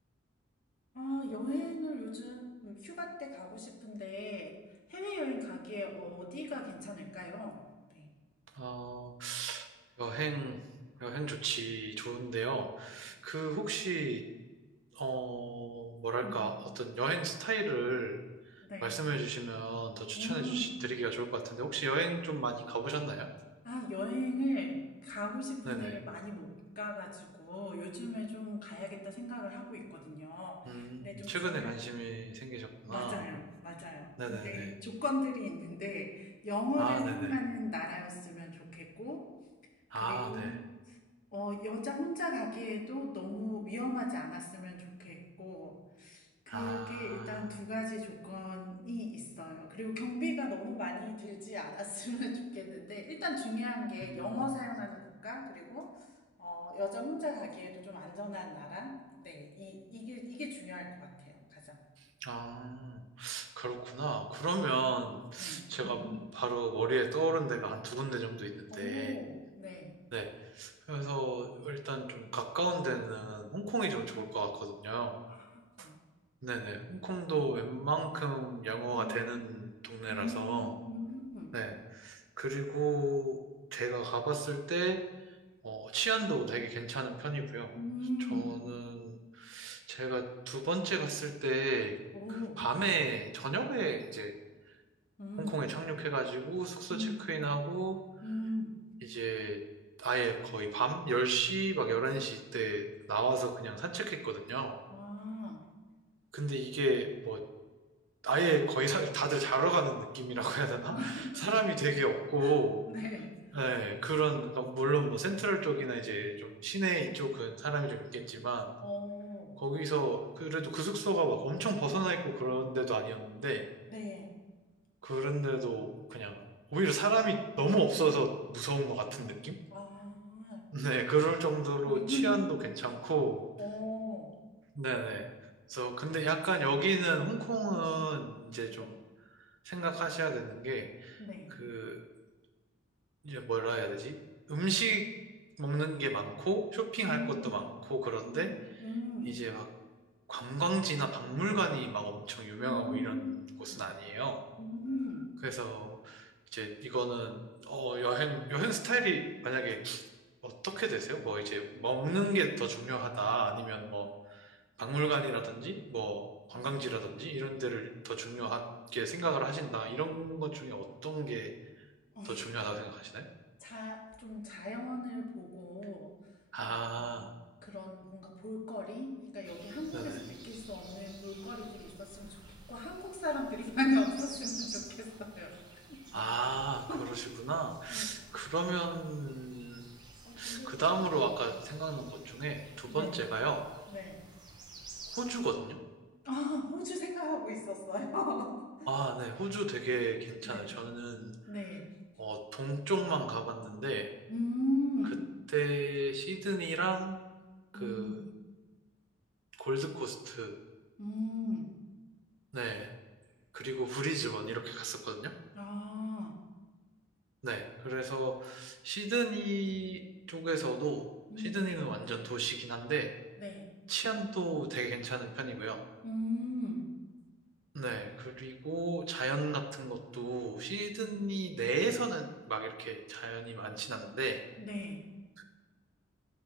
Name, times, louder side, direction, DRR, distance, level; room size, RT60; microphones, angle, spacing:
voice 1, 0.9-4.5 4.9-7.6 7.9-8.1 16.2-16.5 18.6-18.9 20.1-20.7 23.6-26.5 26.8-31.7 32.9-39.2 40.0-41.0 41.3-45.7 46.0-55.9 56.4-61.8 65.4-66.2 68.7-70.0 73.8-73.9 75.3-75.9 78.9-79.2 80.1-81.5 87.8-88.5 92.1-92.6 95.2-95.6 96.9-97.2 98.2-98.7 104.9-105.6 110.9-111.5 112.4-112.5 112.9-113.3 118.8-119.5 123.9-124.3 129.7-130.7 131.9-132.4 133.6-134.3 138.7-138.9 141.2-141.5 147.0-147.5 148.3-149.3 152.6-153.4 153.7-153.8 154.6-155.3 166.5-166.6 172.2-172.5 173.6-176.1 176.7-177.2 177.6-182.4 182.7-185.5 185.9-186.2 186.9-187.0 187.9-188.0 190.2-190.8 192.9-193.2 193.9-194.2 196.2-198.5 198.8-198.9 200.5-200.7 201.5-201.9 204.3-205.2 207.7-208.2 211.0-211.7 215.5-216.3 221.3-221.8 223.4-223.7 226.0-226.8 230.9-231.2 234.6-235.0, left 1 dB, 45° left, 0 dB, 1.8 m, -38 dB
voice 2, 8.5-9.7 10.0-10.6 11.0-14.2 14.9-18.2 18.8-23.3 25.7-26.0 30.6-33.2 34.2-34.7 36.8-37.3 39.9-40.6 46.5-47.6 54.0-54.3 62.2-66.0 66.3-69.2 70.1-75.1 75.8-75.9 76.4-80.7 81.5-83.4 83.7-85.0 85.6-87.7 88.3-92.0 92.3-94.3 95.4-98.0 99.0-99.6 100.0-104.8 106.3-107.4 108.2-112.8 113.5-118.7 119.6-123.6 125.0-126.5 126.7-129.6 130.7-133.4 134.7-135.3 135.7-139.0 139.6-141.2 141.5-142.0 143.2-144.2 144.5-145.1 145.6-148.8 149.3-149.7 150.3-154.4 155.4-160.0 160.4-168.6 168.9-171.5 172.2-173.3 176.5-177.3 179.9-180.2 186.1-189.8 190.4-193.7 195.1-195.8 198.9-201.3 202.2-204.1 205.5-207.2 207.7-208.2 209.6-210.5 212.5-212.9 213.5-215.3 217.4-220.0 220.3-221.1 221.4-223.1 223.9-225.8 227.7-234.4 235.4-235.5, right 3 dB, 90° right, 6 dB, 0.8 m, -34 dB
sound 1, 179.4-195.5, right 3 dB, 25° right, 1.0 m, -51 dB
11.5 x 3.9 x 7.4 m, 1.3 s
head